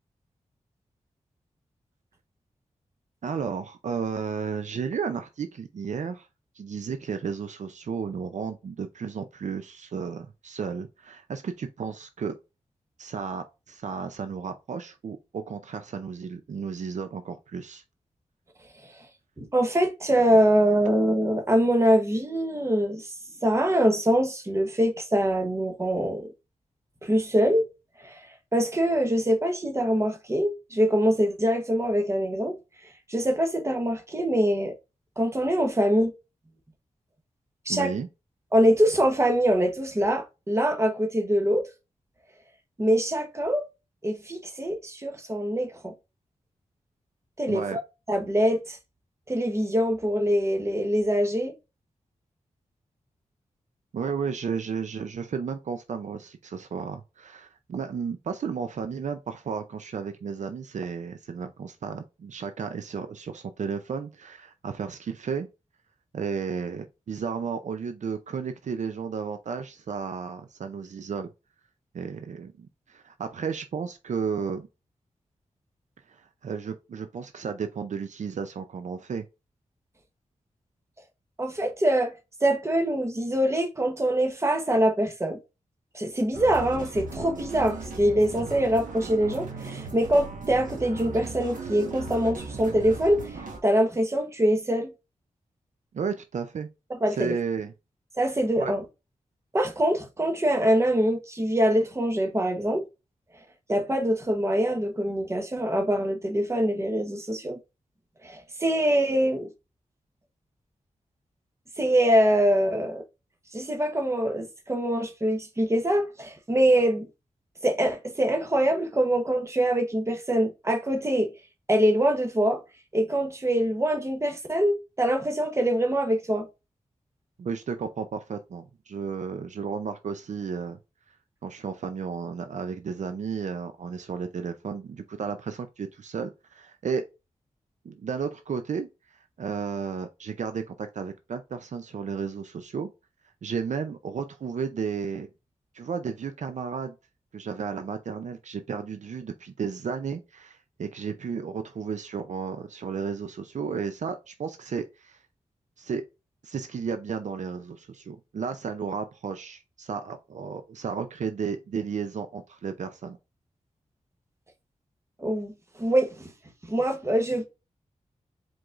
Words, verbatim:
Alors, euh, j'ai lu un article hier qui disait que les réseaux sociaux nous rendent de plus en plus euh, seuls. Est-ce que tu penses que ça, ça, ça nous rapproche ou au contraire ça nous, il- nous isole encore plus? En fait, euh, à mon avis, ça a un sens le fait que ça nous rend plus seuls. Parce que je ne sais pas si tu as remarqué, je vais commencer directement avec un exemple. Je ne sais pas si tu as remarqué, mais quand on est en famille, chaque... Oui, on est tous en famille, on est tous là, l'un à côté de l'autre, mais chacun est fixé sur son écran. Téléphone, ouais, tablette, télévision pour les, les, les âgés. ouais, ouais, je, je, je, je fais le même constat moi aussi, que ce soit même- pas seulement en famille, même parfois quand je suis avec mes amis, c'est, c'est le même constat. Chacun est sur, sur son téléphone à faire ce qu'il fait. Et bizarrement, au lieu de connecter les gens davantage, ça, ça nous isole. Et après, je pense que, euh, je, je pense que ça dépend de l'utilisation qu'on en fait. En fait, euh, ça peut nous isoler quand on est face à la personne. C'est c'est bizarre, hein, c'est trop bizarre parce qu'il est censé rapprocher les gens. Mais quand tu es à côté d'une personne qui est constamment sur son téléphone, tu as l'impression que tu es seul. Oui, tout à fait. Tu pas le téléphone. C'est, Ça, c'est de ouais, un. Par contre, quand tu as un ami qui vit à l'étranger, par exemple, il n'y a pas d'autre moyen de communication à part le téléphone et les réseaux sociaux. C'est c'est, euh, je sais pas comment, comment je peux expliquer ça, mais c'est, in- c'est incroyable comment quand tu es avec une personne à côté, elle est loin de toi, et quand tu es loin d'une personne, tu as l'impression qu'elle est vraiment avec toi. oui, je te comprends parfaitement. Je, je le remarque aussi euh, quand je suis en famille on- avec des amis, euh, on est sur les téléphones. Du coup, tu as l'impression que tu es tout seul. Et d'un autre côté, euh, j'ai gardé contact avec plein de personnes sur les réseaux sociaux. J'ai même retrouvé des, tu vois, des vieux camarades que j'avais à la maternelle, que j'ai perdu de vue depuis des années et que j'ai pu retrouver sur, euh, sur les réseaux sociaux. Et ça, je pense que c'est, c'est, c'est ce qu'il y a bien dans les réseaux sociaux. Là, ça nous rapproche, ça, euh, ça recrée des, des liaisons entre les personnes. Oui, moi, je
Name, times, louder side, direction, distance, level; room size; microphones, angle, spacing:
voice 1, 3.2-6.3 6.5-12.4 13.0-17.8 37.7-38.1 47.5-47.8 53.9-65.5 66.1-71.3 71.9-74.7 76.1-79.3 95.9-96.7 97.1-97.7 98.6-98.7 127.4-130.8 131.4-137.1 137.8-142.9 143.4-145.3 145.7-147.0 147.3-155.2 155.8-156.0 156.4-163.2, right 6 dB, 65° right, 0.5 m, -33 dB
voice 2, 19.4-23.1 23.4-26.3 27.0-27.7 28.0-28.3 28.5-32.5 33.1-34.7 35.2-36.1 37.7-37.9 38.5-41.6 42.8-43.7 44.0-45.9 47.4-47.8 48.1-48.8 49.3-51.5 81.4-82.1 82.4-85.4 85.9-94.9 97.0-97.4 98.2-98.8 99.5-102.9 103.7-107.6 108.2-109.5 111.8-113.0 113.5-117.1 117.6-121.3 121.7-122.6 122.9-126.5 165.2-165.5 165.8-166.3 166.7-167.4, right 1 dB, 20° right, 1.0 m, -24 dB
sound 1, 86.3-93.6, right 3 dB, 85° right, 1.2 m, -37 dB
4.8 x 3.8 x 2.5 m
wide cardioid pair, 130°, 13 cm